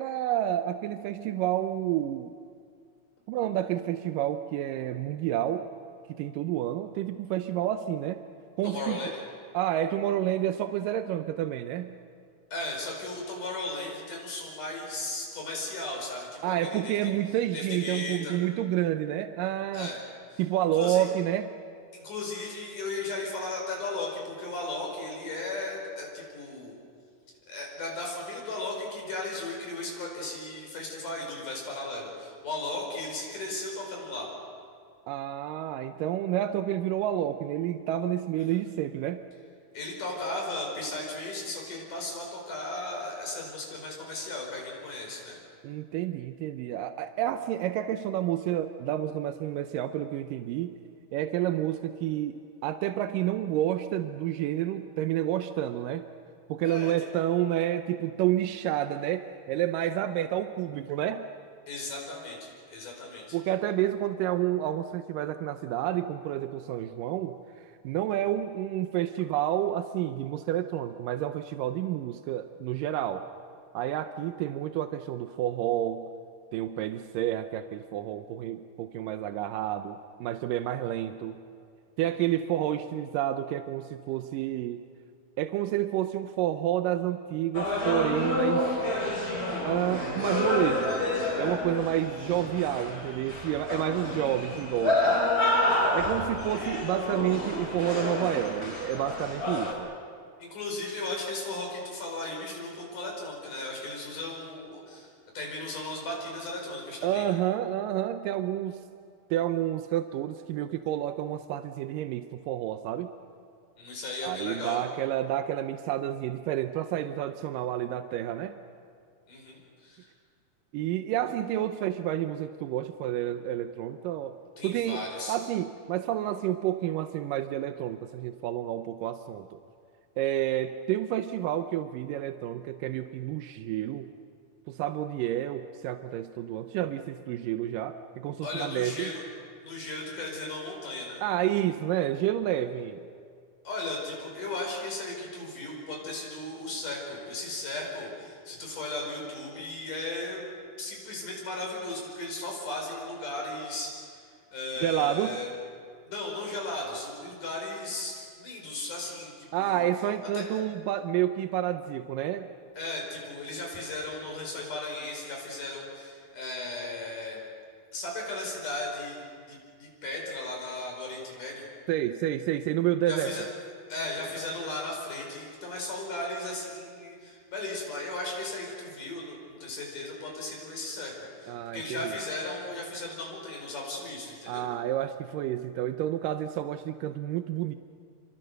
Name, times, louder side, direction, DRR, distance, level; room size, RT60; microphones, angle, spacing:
voice 1, 0.0-2.3 3.3-5.7 6.1-8.2 8.6-9.0 9.5-12.0 16.4-19.9 20.4-21.5 35.1-39.2 45.6-50.8 51.1-56.0 56.5-61.3 63.3-67.4 67.8-73.3 73.7-76.1 76.5-81.4 82.0-84.8 85.4-88.7 89.7-91.0 91.4-95.2 95.9-99.9 107.0-108.8 109.3-113.1 114.2-118.6 120.7-124.4 124.6-129.6 130.2-134.1 134.7-139.1 141.2-143.1 154.8-155.4 159.5-162.5 171.9-173.5 181.5-182.1 184.5-187.8, right 12 dB, 85° right, 9 dB, 2.4 m, -29 dB
voice 2, 8.6-9.1 12.5-17.1 17.5-18.4 19.7-20.0 20.3-20.4 20.7-21.1 21.9-26.8 27.5-34.3 38.4-38.6 39.7-45.4 56.6-56.9 61.7-63.4 94.0-94.3 100.4-105.1 105.3-107.4 113.8-114.8 119.3-120.1 124.6-125.4 138.4-139.2 139.6-141.2 143.6-150.5 150.8-154.2 154.5-155.5 156.1-159.8 160.3-160.4 162.8-167.4 167.9-171.7 173.0-173.5 173.9-184.7, left 2 dB, 70° left, 0 dB, 6.5 m, -36 dB
sound 1, 87.5-99.7, left 1 dB, 20° left, 3.7 m, -29 dB
28.0 x 25.0 x 6.6 m, 2.2 s
omnidirectional pair, 3.8 m